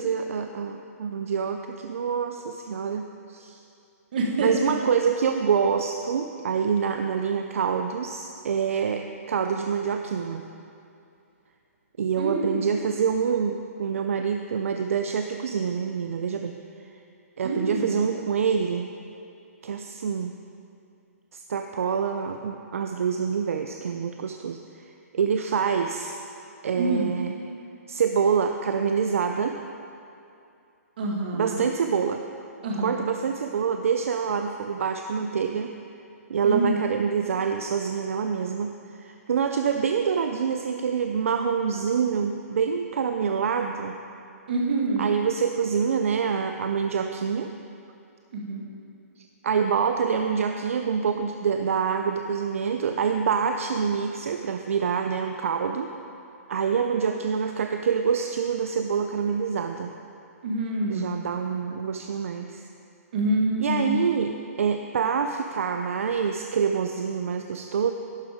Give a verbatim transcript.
a, a, a mandioca, que nossa senhora. Mas uma coisa que eu gosto, aí na, na linha caldos, é caldo de mandioquinha. E eu hum. aprendi a fazer um com o meu marido, meu marido é chefe de cozinha, né, menina? Veja bem. Eu aprendi hum. a fazer um com ele, que assim, extrapola as leis do universo, que é muito gostoso. Ele faz é, hum. cebola caramelizada, uhum. bastante cebola. Uhum. Corta bastante cebola, deixa ela lá no fogo baixo com manteiga e ela uhum. vai caramelizar ele sozinha nela mesma. Quando ela estiver bem douradinha, assim, aquele marronzinho bem caramelado, uhum. aí você cozinha, né, a, a mandioquinha. Uhum. Aí bota ali a mandioquinha com um pouco de, da água do cozimento, aí bate no mixer pra virar, né, um caldo. Aí a mandioquinha vai ficar com aquele gostinho da cebola caramelizada. Uhum. Já dá um gostinho mais. Uhum. E aí, é, pra ficar mais cremosinho, mais gostoso,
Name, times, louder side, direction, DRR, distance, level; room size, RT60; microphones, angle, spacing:
voice 1, 0.0-3.6 4.4-10.5 12.0-16.9 17.4-18.9 19.6-20.3 21.3-26.2 26.6-27.3 27.9-29.6 31.3-32.2 32.8-35.7 36.3-43.9 45.0-47.5 49.4-55.9 56.5-59.9 60.9-62.7 63.6-67.9, right 6 dB, 60° right, 6 dB, 0.4 m, -26 dB
voice 2, 4.1-4.7 12.2-12.6 17.4-17.9 26.8-27.0 31.0-31.7 32.6-32.9 36.4-36.8 44.5-45.1 48.3-48.6 60.4-61.1 63.1-64.0, right 2 dB, 40° right, -1 dB, 1.4 m, -26 dB
11.5 x 6.8 x 4.9 m, 2.6 s
hypercardioid pair, 175°, 8 cm